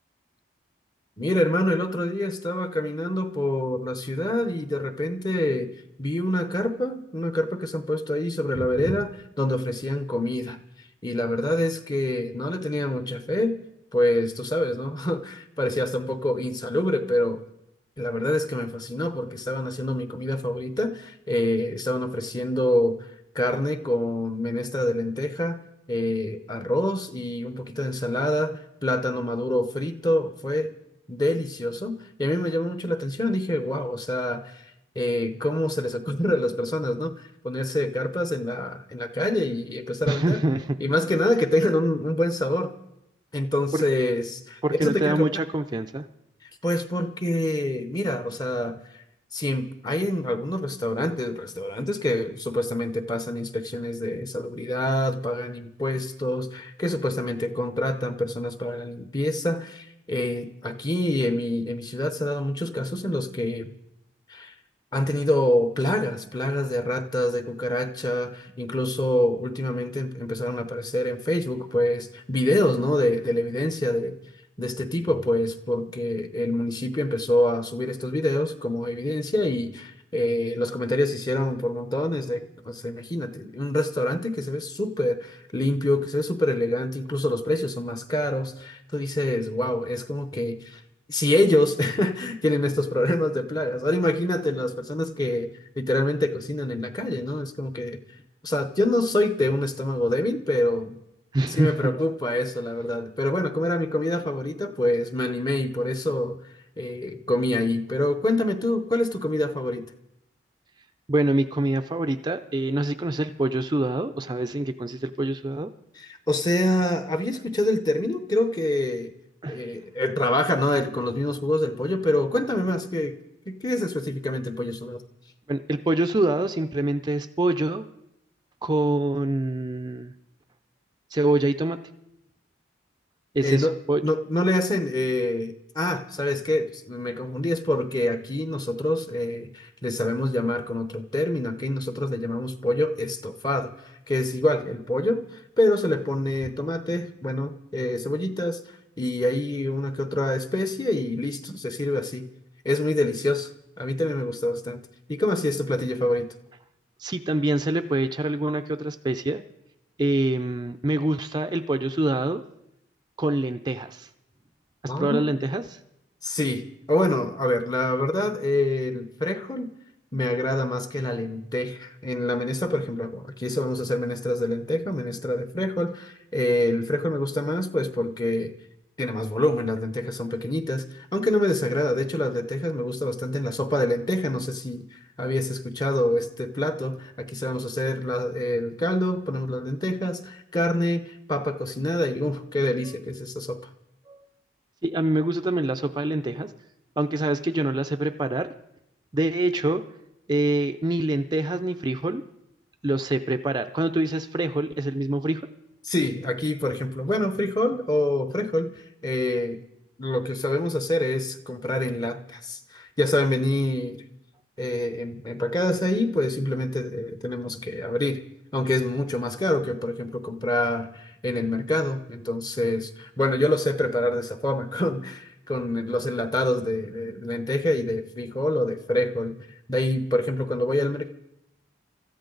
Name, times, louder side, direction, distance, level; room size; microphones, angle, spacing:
voice 1, 1.2-5.7 6.0-10.6 11.0-13.6 13.9-17.4 18.0-23.1 23.3-30.7 31.1-40.4 40.8-42.7 43.3-45.3 46.4-49.0 49.3-63.7 64.3-64.5 64.9-74.2 74.6-90.8 91.1-98.0 98.4-101.0 101.5-106.4 106.8-109.9 116.0-119.1 119.5-123.2 123.5-125.0 133.4-133.7 134.0-152.3 152.6-153.5 153.8-156.3 164.9-165.3 166.2-169.7 170.1-178.6 179.0-193.7 205.8-209.6 210.0-214.0 214.6-218.2 218.5-229.4 229.7-231.1, left 1 dB, 20° left, 0.9 m, -26 dB
voice 2, 8.6-9.0 40.0-40.7 43.7-43.8 44.6-46.1 101.3-102.0 111.1-115.7 119.4-119.6 125.5-127.8 128.6-130.1 131.1-131.8 133.3-134.0 157.0-159.4 160.0-162.4 163.2-164.1 164.8-165.8 192.8-192.9 194.1-194.3 194.8-196.5 197.0-198.5 199.1-199.8 200.3-202.2 202.8-205.4, right 1 dB, 25° right, 0.5 m, -25 dB
24.5 x 14.0 x 3.9 m
head